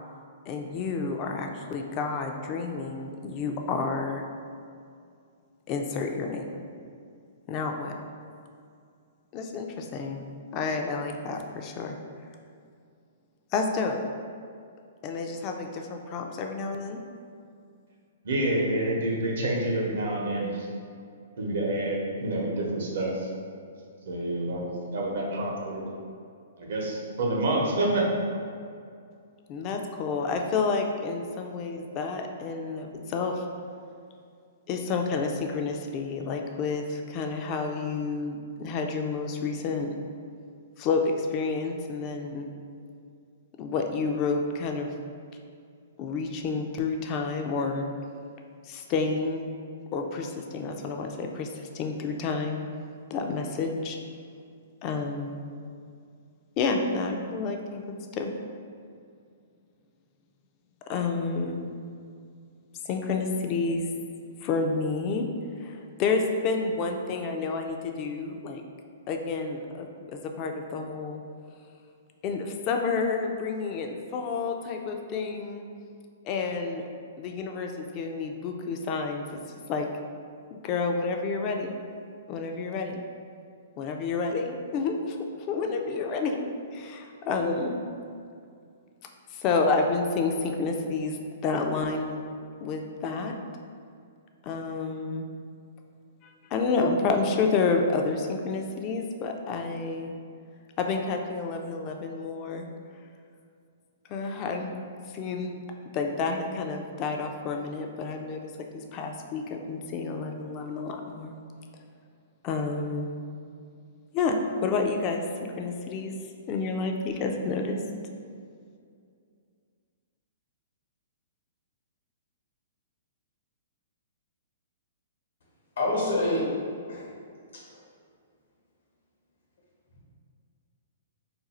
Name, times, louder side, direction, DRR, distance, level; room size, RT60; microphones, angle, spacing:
voice 1, 0.5-4.2 5.7-6.5 7.5-7.9 9.3-10.2 10.5-12.0 13.5-14.0 15.0-17.0 29.5-33.4 34.7-39.9 40.8-42.5 43.6-45.0 46.0-47.9 48.6-49.6 49.9-52.6 53.1-54.0 54.8-55.4 56.6-57.8 58.1-58.3 60.9-61.6 62.9-63.9 64.4-65.2 65.6-68.6 69.1-71.2 72.2-75.7 76.2-76.8 77.2-79.4 79.7-79.9 80.5-81.7 82.3-83.0 83.8-85.2 85.5-87.8 89.3-92.2 92.6-93.3 94.4-95.3 96.2-100.1 100.8-102.6 104.1-104.8 105.1-105.6 105.9-111.4 112.4-113.1 114.1-116.2 116.5-117.8, left 4 dB, 35° left, 3 dB, 0.3 m, -29 dB
voice 2, 18.2-20.7 21.4-23.3 24.1-25.8 26.6-28.0, right 1 dB, 70° right, -2 dB, 0.8 m, -28 dB
voice 3, 125.8-126.4 126.9-127.0 127.5-127.6, left 2 dB, 80° left, -3 dB, 1.0 m, -26 dB
2.5 x 2.3 x 4.1 m, 2.3 s
hypercardioid pair, 135°, 0 cm